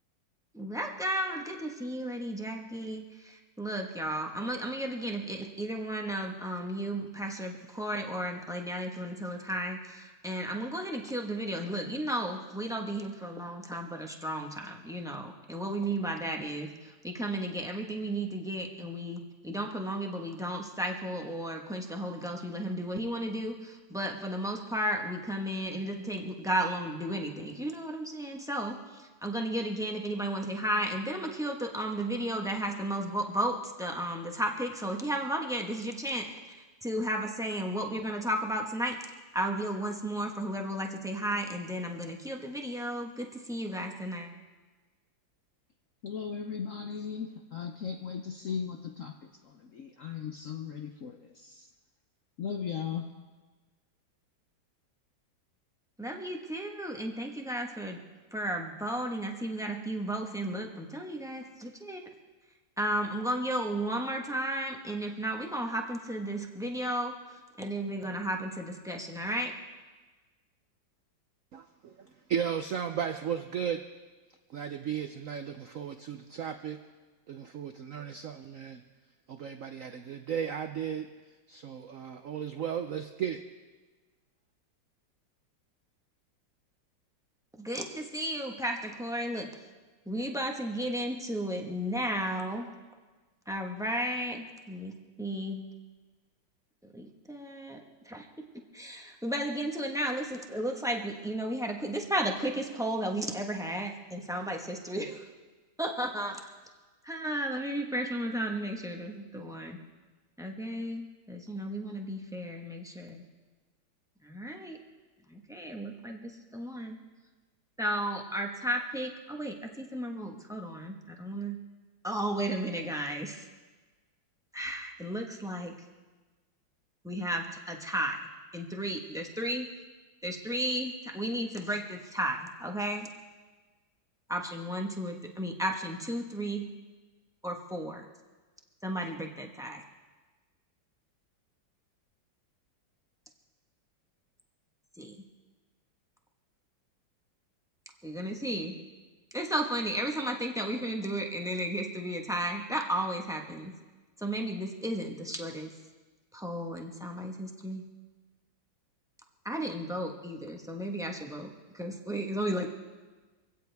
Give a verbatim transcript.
Welcome. Good to see you, Lady Jackie. Look, y'all. I'm gonna, I'm gonna get it again. If, if either one of um you, Pastor Corey or Lady Natalie, if you want to tell us hi, and I'm gonna go ahead and kill the video. Look, you know we don't be here for a long time, but a strong time. You know, and what we mean by that is we come in to get everything we need to get, and we we don't prolong it, but we don't stifle or quench the Holy Ghost. We let Him do what He want to do. But for the most part, we come in and it doesn't take God long to do anything. You know what I'm saying? So I'm gonna get again if anybody wants to say hi, and then I'm gonna kill the um the video that has the most vo votes, the um the top pick. So if you haven't voted yet, this is your chance to have a say in what we're gonna talk about tonight. I'll yield once more for whoever would like to say hi, and then I'm gonna kill the video. Good to see you guys tonight. Hello everybody. I can't wait to see what the topic's gonna be. I am so ready for this. Love y'all. Love you too, and thank you guys for. for voting. I see we got a few votes in. Look, I'm telling you guys, switch it. Um, I'm gonna yield one more time, and if not, we're gonna hop into this video, and then we're gonna hop into discussion. All right? Yo, Soundbites, what's good? Glad to be here tonight. Looking forward to the topic. Looking forward to learning something, man. Hope everybody had a good day. I did. So uh, all is well. Let's get it. Good to see you, Pastor Corey. Look, we about to get into it now. All right. Let me see. Delete that. We're about to get into it now. It looks, it looks like, you know, we had a quick, this is probably the quickest poll that we've ever had in Soundbites history. Let me refresh one more time to make sure this is the one. Okay. Because, you know, we want to be fair and make sure. All right. Okay. It looks like this is the one. So our topic, oh wait, I see some more votes. Hold on. I don't want to, oh, wait a minute, guys. It looks like we have a tie in three. There's three, there's three, we need to break this tie, okay? Option one, two, or three, I mean, option two, three, or four. Somebody break that tie. Let's see. We're gonna see. It's so funny. Every time I think that we're gonna do it and then it gets to be a tie, that always happens. So maybe this isn't the shortest poll in Soundbites history. I didn't vote either, so maybe I should vote. Because wait, it's only like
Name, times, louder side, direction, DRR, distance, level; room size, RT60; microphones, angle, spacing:
voice 1, 0.5-36.6 36.8-39.0 39.3-44.3 56.0-58.0 58.3-62.1 62.8-69.5 87.6-89.5 90.1-92.7 93.5-95.6 96.9-97.8 98.0-98.3 98.7-105.2 105.8-106.5 107.0-109.8 110.4-113.2 114.2-114.8 115.3-117.0 117.8-121.6 122.0-123.4 124.5-125.7 127.0-128.2 128.5-129.7 130.2-133.1 134.3-136.7 137.4-138.1 138.8-139.8 145.0-145.2 148.0-148.7 149.3-153.7 154.2-155.7 156.3-157.8 159.4-162.7, right 1 dB, ahead, 1 dB, 1.0 m, -34 dB
voice 2, 46.0-51.7 52.4-53.1, left 7 dB, 60° left, 4 dB, 0.9 m, -37 dB
voice 3, 71.5-73.8 74.5-76.8 77.3-78.8 79.3-81.1 81.5-83.4, right 8 dB, 65° right, 7 dB, 0.8 m, -35 dB
24.0 x 16.5 x 3.5 m, 1.3 s
omnidirectional pair, 2.1 m